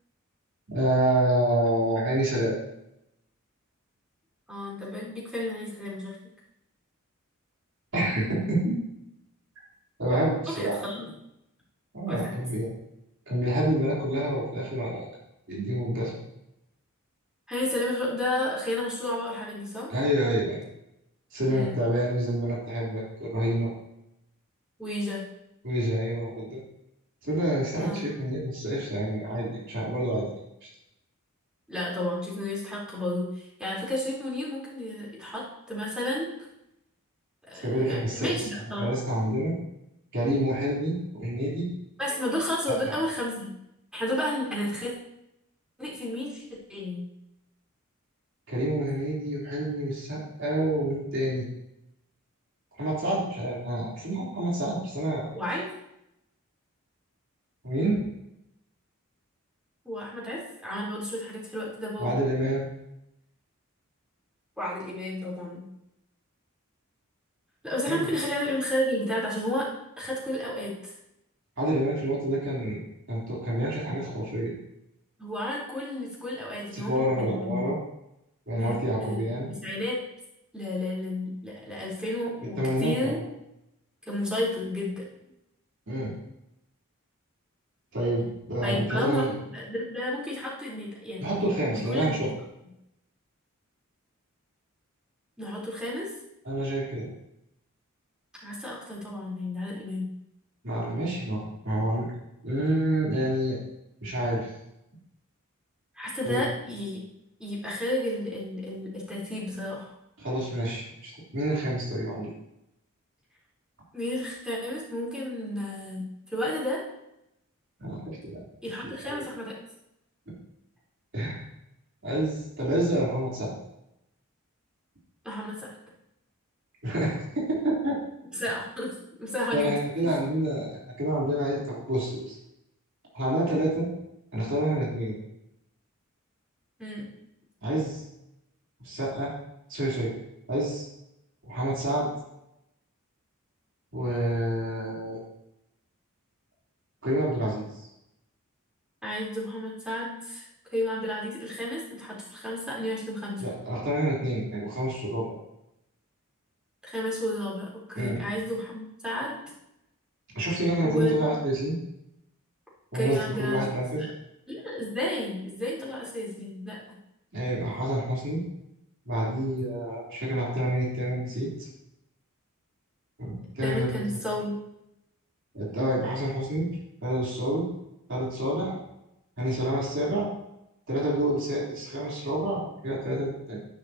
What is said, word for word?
آه هاني سلام. اه انت بقيت بيك فان لهاني سلام شكلك. أنا بحبه وافقت الصراحة. خلاص. آه كان وافقت. بي... كان بيحب البنات كلها وفي الآخر كان بيديهم الجزمة. هاني سلام ده خيانة مشروعة بقى والحاجات دي صح؟ أيوه أيوه أيوه. سلم امم. التعبان، إذا البنات تحبك، رهينة. ويجا. ويجي أيوه هو ده. تصدق يستحق اه. شريف منير، بس قشطة يعني عادي، مش ع- برضه عادي يعني قشطة. لا طبعا شريف منير يستحق برضه. يعني على فكرة شريف منير ممكن يتحط مثلا. بس خلي بالك إحنا يعني ماشي السادس، لا إحنا خلاص. لسه عندنا كريم وحلمي وهنيدي. بس ما دول خلاص، هو دول أول خمسة. احنا دول بقى هن- هنتخانق في مين في التاني. كريم وهنيدي وحلمي والسقا ومين تاني؟ محمد سعد، مش عارف، أنا حسيت بحب محمد سعد بس أنا. وعز. مين؟ واحمد عز عمل برضه شوية حاجات في الوقت ده برضه. وعادل إمام. وعادل امام طبعا. لا بس احنا ممكن حلو. نخلي عادل امام خارج البتاع ده عشان هو خد كل الاوقات. عادل إمام في الوقت ده كان كان كان بيعمل شوية حاجات خرافية. هو عمل كل في كل الاوقات يعني هو من سفارة من من العمارة من ومراتي من يعقوبيان. التسعينات ل ل ل ل ل ألفين التمانينات اه. وكتير. كان مسيطر جدا. مم. طيب آه طيب طالما بتهيألي ده, ده ممكن يتحط ان يت- نحطه يعني الخامس لأن يكون أنا لك. مش واثق. نحطه الخامس. أنا شايف كده. حاسه اكتر طبعا من عادل امام. ما ماشي، ما ما هو عم- مم، يعني مش عارف. حاسه طيب ده ي- يبقى خارج ال ال ال الترتيب بصراحه. خلاص ماشي قشطة. مين الخامس طيب عندك؟ مين الخامس ممكن آه، في الوقت ده أنا عرفت بقى. يتحط الخامس احمد عز. عز، طب عز ولا محمد سعد؟ محمد سعد. بصراحه. بصراحه لا جدا. احنا كده عندنا احنا كده عندنا عايز، طب بص بص، احنا عندنا ثلاثة، هنختار منهم اتنين. مم. عز والسقا، سوري سوري، عز ومحمد سعد وكريم عبد العزيز. عز محمد سعد. كريم عبد العزيز الخامس نتحط في الخامسة أني عشرين خمسة. لا هنختار منهم اتنين هيبقوا خامس والرابع. الخامس والرابع أوكي امم عز محمد سعد. شفتي مثلا فيلم طلع آسر ياسين وكريم والناس دي عبد كل واحد العزيز. مركز. لا ازاي ازاي نطلع آسر ياسين لا. يعني يبقى حسن حسني، بعديه آه، مش فاكر حطينا مين التامن، نسيت. التامن ده تامن كان كان صاوي. اه يبقى حسن حسني، خالد الصاوي، خالد صالح، هاني سلامة السابع. التلاتة دول سادس خامس رابع، كده التلاتة دول التاني.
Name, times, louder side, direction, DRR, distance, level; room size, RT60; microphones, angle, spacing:
voice 1, 0.7-2.6 7.9-8.8 10.0-10.8 11.9-12.7 13.3-15.1 15.5-16.2 19.9-20.6 21.3-23.7 25.6-26.6 27.2-30.3 37.6-38.5 38.8-39.6 40.1-41.7 48.5-51.4 52.8-55.2 55.5-55.6 57.6-58.0 62.0-62.7 67.9-68.1 71.6-72.8 73.1-74.5 76.7-77.8 78.5-79.5 82.6-83.2 85.9-86.1 87.9-89.3 91.2-92.3 96.5-97.1 100.6-102.1 102.4-103.6 104.0-104.5 106.2-106.4 110.2-112.3 117.8-118.0 118.3-118.4 119.0-119.2 120.3-120.4 121.1-121.4 122.0-123.5 126.8-128.0 129.5-132.4 133.1-133.9 134.3-135.2 137.6-138.0 138.8-139.3 139.7-140.1 140.5-140.9 141.4-142.1 143.9-145.2 147.0-147.6 153.4-155.3 157.9-158.2 160.3-161.8 162.9-164.0 167.3-168.4 169.1-171.7 173.2-174.0 175.5-176.7 177.0-177.7 178.1-178.8 179.4-180.3 180.9-183.6, right 1 dB, 60° right, -6 dB, 3.6 m, -28 dB
voice 2, 4.5-6.1 10.5-11.1 12.1-12.3 17.5-19.9 21.5-21.8 24.8-25.2 27.8-28.1 31.7-36.3 37.5-38.9 42.0-43.5 43.9-44.9 45.8-47.1 55.3-55.7 59.8-62.2 64.6-65.6 67.6-69.7 70.0-70.9 75.2-77.7 78.5-80.0 80.5-83.2 84.1-85.1 88.6-92.2 95.4-96.1 98.4-100.1 106.0-107.0 107.4-109.9 113.9-116.8 118.6-119.6 125.2-125.8 128.3-129.7 130.0-130.1 136.8-137.0 149.0-153.4 156.8-159.3 160.8-161.3 162.9-164.1 164.5-166.8 173.6-174.6, left 1 dB, 5° right, -6 dB, 3.9 m, -32 dB
11.5 x 11.0 x 2.9 m, 0.84 s
head